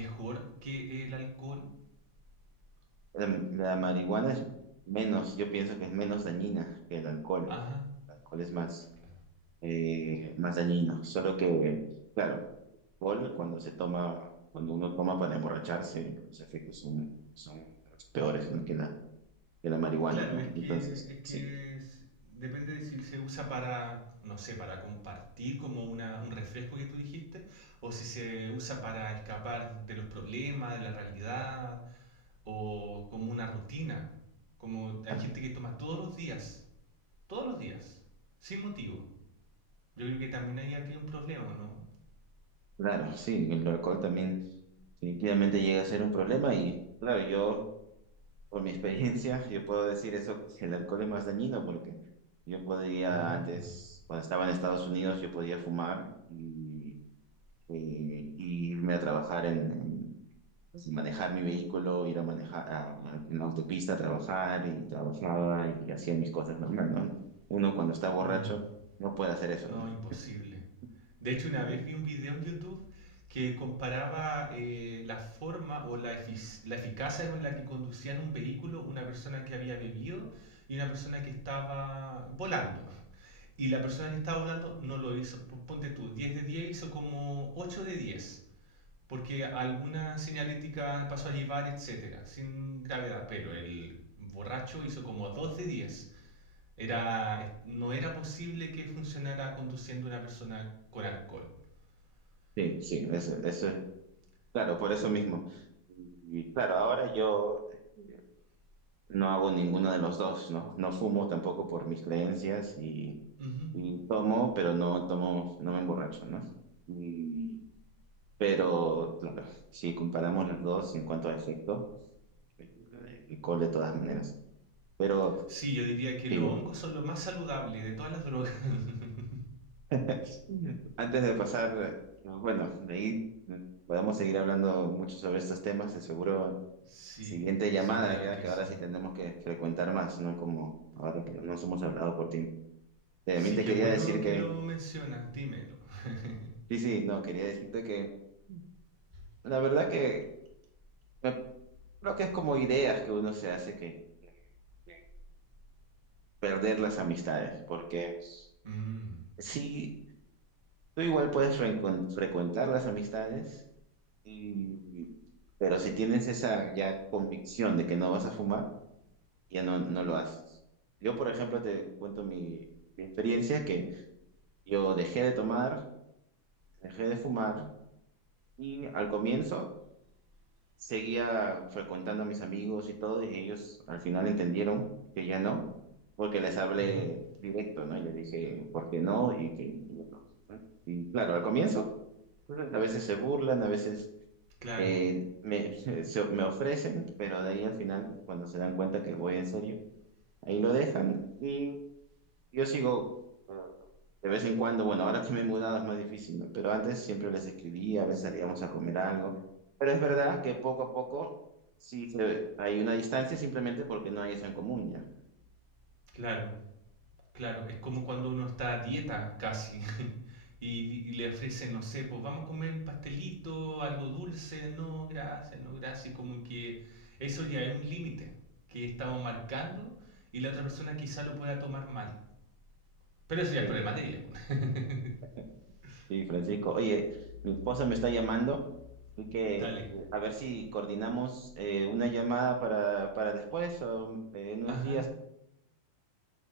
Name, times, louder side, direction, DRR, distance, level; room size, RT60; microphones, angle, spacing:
voice 1, 0.0-1.7 7.5-7.8 20.1-34.1 34.6-36.6 37.3-38.0 38.4-39.0 40.0-41.9 53.1-53.7 68.2-68.5 69.7-70.6 71.2-88.4 88.7-88.8 89.1-96.4 96.8-100.7 100.9-101.5 113.4-113.8 125.5-129.4 136.9-137.5 137.8-138.7 143.4-146.5 158.6-159.2 186.8-187.1 194.6-194.9 216.1-216.6 217.3-228.3 228.7-232.1 233.3-235.1 235.8-236.1 239.6-239.9 244.6-245.1, right 2 dB, 50° right, 0 dB, 0.5 m, -37 dB
voice 2, 3.1-4.5 4.9-7.5 8.3-8.8 9.6-11.8 12.2-12.4 13.0-14.3 14.5-17.0 17.4-17.7 18.1-18.9 19.6-20.4 20.7-20.8 21.3-21.4 35.1-35.2 42.8-44.3 45.0-47.6 48.5-52.0 52.5-56.9 57.7-60.1 60.7-67.1 67.5-68.6 69.0-69.8 102.6-103.8 104.5-105.6 105.9-107.6 108.0-108.2 109.1-113.1 113.7-116.4 116.9-117.6 118.4-121.8 122.8-124.3 125.0-125.3 126.3-126.5 129.9-131.9 132.2-133.2 133.5-133.6 133.9-136.5 137.3-140.7 141.0-142.5 143.3-144.5 146.7-148.1 148.5-148.6 149.4-150.2 151.2-151.3 152.0-153.9 154.9-155.0 156.4-158.5 159.4-159.9 161.0-163.6 164.3-165.1 165.6-168.6 169.5-170.4 171.0-172.6 173.0-174.0 174.7-175.8 176.8-177.7 178.6-179.6 180.8-184.9 185.2-185.6 186.2-190.2 190.5-190.6 190.9-191.8 192.5-194.0 194.8-199.8 200.5-201.7 202.5-203.1 203.5-203.7 204.2-209.3 209.8-211.3 211.8-215.0 233.6-233.7 236.1-237.0 237.4-238.6 239.2-245.1, right 5 dB, 70° right, 4 dB, 1.9 m, -32 dB
8.3 x 5.4 x 6.9 m, 0.78 s
omnidirectional pair, 4.0 m